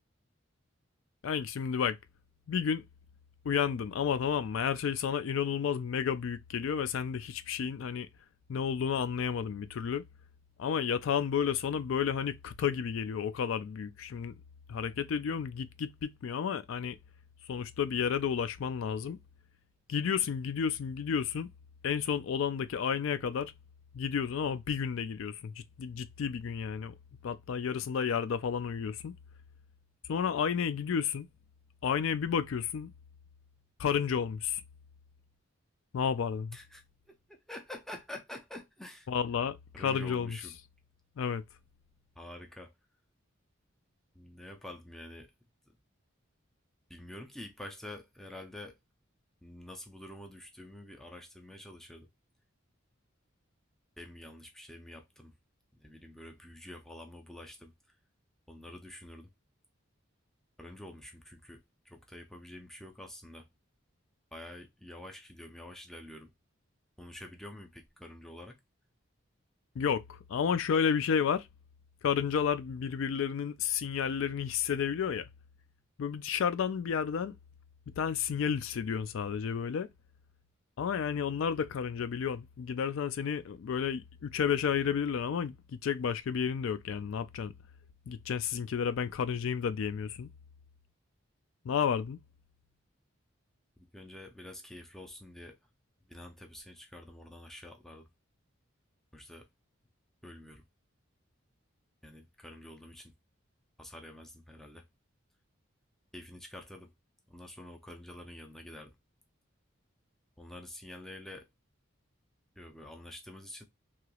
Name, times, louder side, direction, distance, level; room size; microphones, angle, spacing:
voice 1, 1.2-2.0 2.5-2.8 3.4-8.1 8.5-10.0 10.6-14.3 14.7-17.0 17.5-19.2 19.9-21.5 21.8-23.5 23.9-25.5 25.8-26.9 27.2-29.2 30.1-31.3 31.8-32.9 33.8-34.6 35.9-36.6 39.1-40.4 41.2-41.4 69.8-71.5 72.0-75.3 76.0-77.3 78.0-79.9 80.8-85.6 85.8-87.5 88.1-90.3 91.6-92.2, left 7 dB, 75° left, 0.3 m, -31 dB
voice 2, 36.5-36.8 37.3-39.1 39.7-40.5 42.2-42.7 44.2-45.3 46.9-48.8 49.4-52.1 54.0-55.3 55.7-57.7 58.5-59.3 60.6-63.5 64.3-66.3 67.0-68.6 93.8-95.6 96.1-98.1 99.1-99.5 100.2-100.6 102.0-103.1 103.8-104.8 106.1-106.9 107.3-108.9 110.4-111.5 112.6-113.6, left 1 dB, ahead, 0.4 m, -47 dB
3.1 x 2.9 x 2.3 m
head